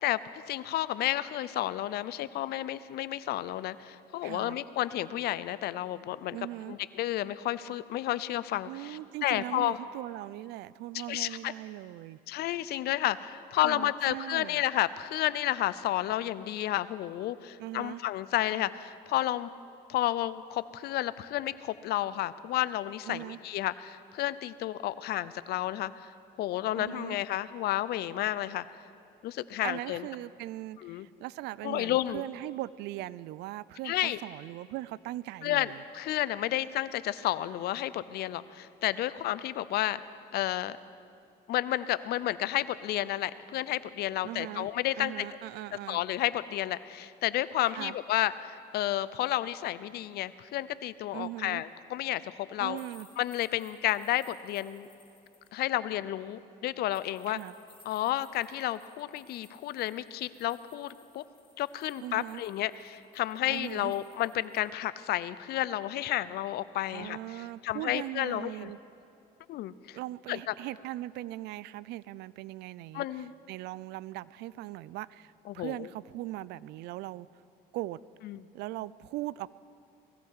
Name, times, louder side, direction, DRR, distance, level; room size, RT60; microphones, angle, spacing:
voice 1, 0.0-6.4 6.7-9.8 10.9-11.5 12.3-19.5 19.9-26.1 26.4-28.7 29.2-30.1 30.8-31.1 31.6-32.2 33.8-34.2 35.4-40.0 40.3-40.8 41.5-45.3 45.9-52.8 53.2-54.9 55.5-57.4 57.9-61.2 61.6-68.7 69.5-70.0 70.3-70.5 72.9-73.3 75.5-75.9 78.2-78.4, left 14 dB, 70° left, 16 dB, 0.5 m, -31 dB
voice 2, 4.2-4.6 6.3-6.8 8.7-12.2 13.6-14.6 17.6-18.0 23.0-23.4 26.7-27.2 29.6-35.8 44.2-44.7 45.0-46.0 47.7-48.0 51.1-51.6 52.6-53.1 57.3-57.5 62.0-62.4 63.5-63.9 66.9-68.8 69.9-77.3 77.7-78.0 78.5-79.5, right 16 dB, 80° right, 20 dB, 0.4 m, -39 dB
sound 1, 52.8-55.5 56.9-64.6, left 3 dB, 30° left, 4.5 m, -61 dB
19.5 x 15.0 x 4.7 m, 2.5 s
cardioid pair, 110°, 17 cm